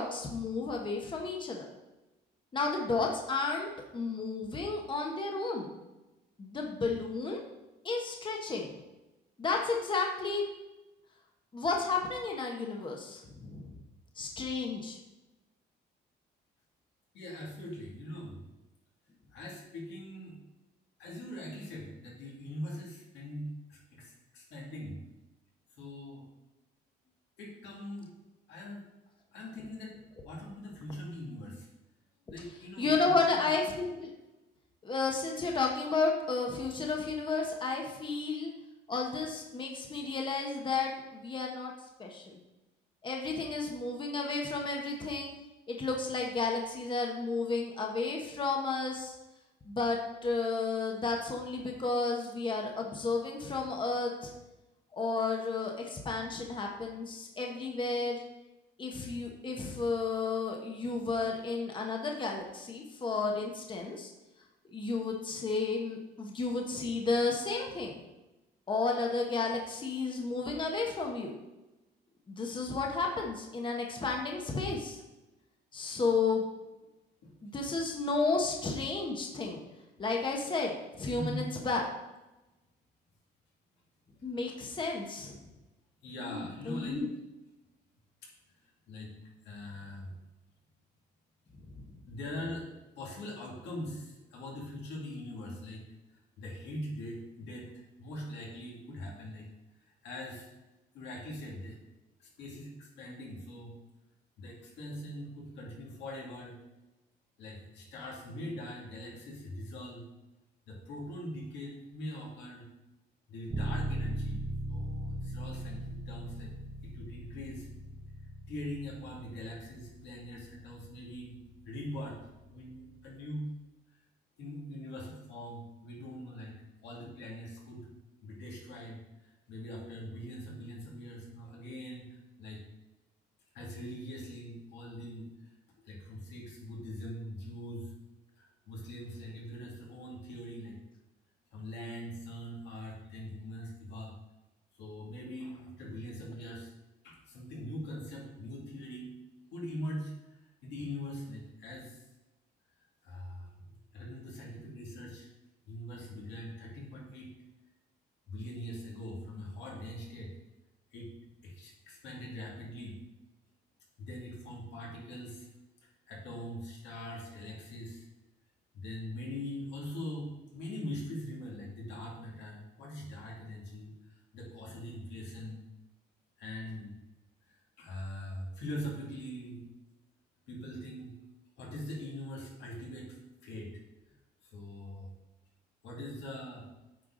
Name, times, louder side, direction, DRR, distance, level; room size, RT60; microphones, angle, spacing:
voice 1, 0.0-1.6 2.5-5.7 6.4-7.4 7.8-8.7 9.4-10.5 11.5-13.7 14.2-15.0 32.8-34.1 34.8-38.5 38.9-41.7 42.0-42.4 43.0-45.3 45.7-49.1 49.6-54.3 54.9-58.2 58.8-64.1 64.7-68.0 68.7-71.3 72.3-75.0 75.7-76.4 77.4-79.6 80.0-81.8 84.2-85.3 86.2-87.1 91.8-91.9, left 3 dB, 25° left, 1 dB, 1.1 m, -32 dB
voice 2, 17.1-18.4 19.3-20.4 21.0-25.0 25.8-26.2 27.4-28.1 28.5-28.9 29.3-29.9 30.2-31.7 32.3-33.5 77.2-77.3 81.2-81.4 86.0-87.0 88.2-88.3 88.9-89.1 89.4-90.2 92.1-92.7 93.0-95.8 96.4-97.7 98.0-99.5 100.0-100.5 100.9-101.8 102.2-103.7 104.4-106.6 107.4-110.0 110.7-112.7 113.3-116.5 116.8-117.7 118.5-121.4 121.6-122.2 122.5-123.5 124.4-126.5 126.8-127.9 128.2-132.6 133.5-135.3 135.8-137.9 138.4-140.8 141.5-144.1 144.8-146.7 147.0-149.1 149.5-150.1 150.6-152.0 153.0-155.3 155.7-157.3 158.3-160.3 160.9-161.1 161.4-163.0 164.0-165.5 165.8-168.1 168.7-173.9 174.3-175.6 176.4-177.0 177.8-179.7 180.5-181.1 181.6-183.1 183.4-183.7 184.4-185.1 185.8-186.7, left 1 dB, 80° left, -2 dB, 2.4 m, -42 dB
Bass guitar, 113.5-123.2, right 1 dB, 25° right, 0.8 m, -40 dB
8.9 x 4.7 x 3.8 m, 1.0 s
cardioid pair, 115°, 18 cm